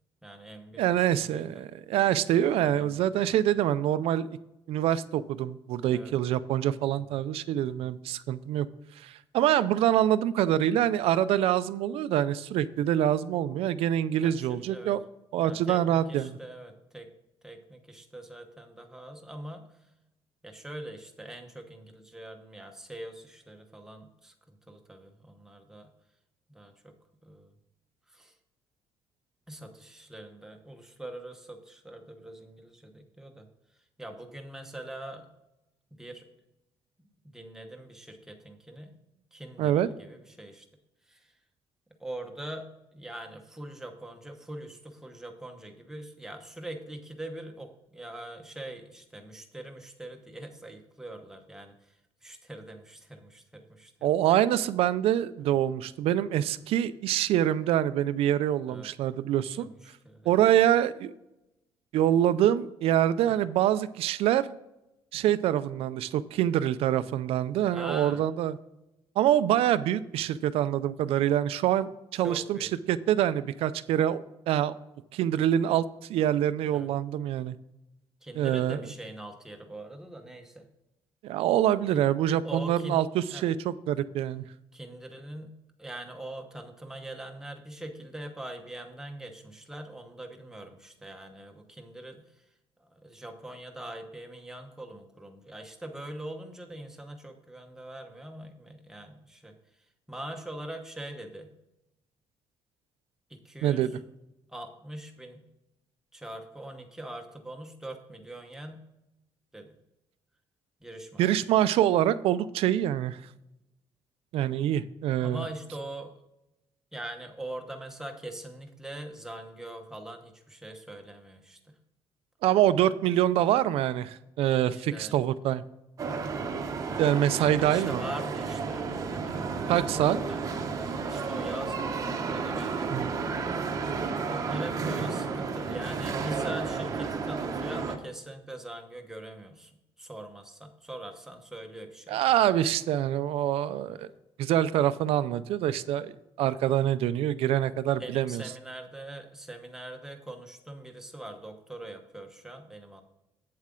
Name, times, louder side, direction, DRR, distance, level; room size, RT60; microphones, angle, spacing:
voice 1, 0.2-1.7 2.6-3.4 5.9-6.1 7.1-7.2 14.2-14.9 15.4-17.1 17.4-19.7 20.4-25.9 26.5-26.9 27.2-27.5 28.1-28.3 29.5-33.5 34.0-35.3 35.9-36.3 37.0-38.9 39.3-40.7 41.0-41.4 42.0-54.1 56.6-56.7 58.7-58.9 59.6-60.3 63.3-63.4 65.1-65.2 67.7-68.2 72.2-72.7 76.7-76.9 78.2-80.7 81.9-82.1 82.4-83.0 83.3-83.5 84.7-85.5 85.8-92.5 92.8-101.5 103.3-104.0 104.5-105.4 106.1-108.8 109.5-109.8 110.8-111.5 115.2-116.1 116.9-121.8 124.7-125.1 127.5-133.1 134.3-142.6 143.9-144.0 148.0-153.0, right 1 dB, 5° right, 4 dB, 0.9 m, -43 dB
voice 2, 0.8-4.3 4.7-8.7 9.0-15.0 15.3-16.4 39.6-39.9 54.0-59.7 60.3-61.1 61.9-64.5 65.1-68.5 69.2-74.7 75.1-75.8 76.1-77.6 78.4-78.8 81.2-84.5 103.6-103.9 111.2-113.2 114.3-115.4 122.4-125.6 127.0-128.0 129.7-130.2 132.9-133.1 142.1-144.1 144.4-146.1 146.4-148.4, right 11 dB, 80° right, 14 dB, 0.5 m, -25 dB
sound 1, 126.0-138.0, right 4 dB, 35° right, 0.9 m, -32 dB
8.6 x 7.4 x 3.8 m, 0.90 s
cardioid pair, 170°, 10 cm